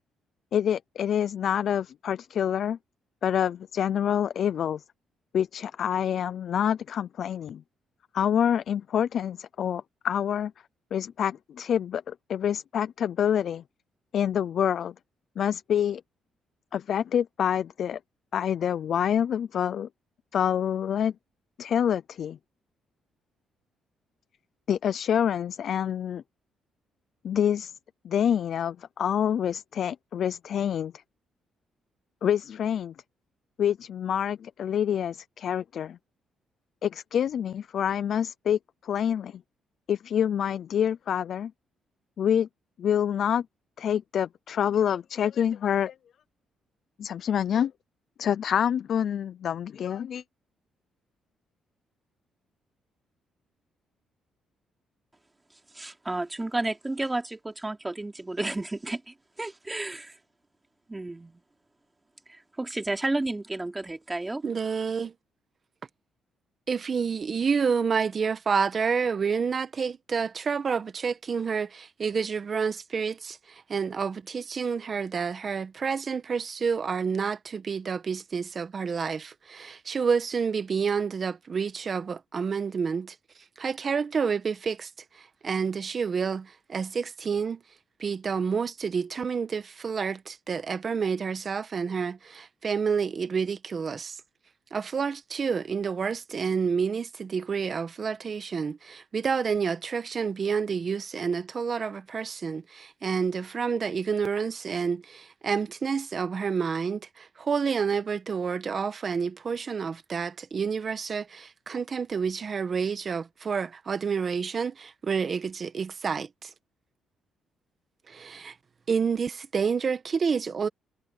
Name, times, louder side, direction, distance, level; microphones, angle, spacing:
voice 1, 0.5-2.8 3.2-4.8 5.3-7.6 8.1-10.5 10.9-13.6 14.1-14.9 15.4-16.0 16.7-18.0 18.3-19.9 20.3-21.1 21.6-22.4 24.7-26.2 27.2-27.7 28.0-30.9 32.2-32.9 33.6-36.0 36.8-39.4 39.9-41.5 42.2-42.5 42.8-43.5 43.8-45.9 47.0-47.7 48.2-50.2, left 9 dB, 60° left, 0.5 m, -27 dB
voice 2, 55.7-60.2 60.9-61.4 62.3-64.4, right 2 dB, 15° right, 3.2 m, -32 dB
voice 3, 64.4-65.1 66.7-83.1 83.6-84.9 85.1-87.6 88.0-94.2 94.7-116.5 118.1-118.5 118.9-120.7, right 6 dB, 45° right, 1.5 m, -29 dB
cardioid pair, 90°, 0 cm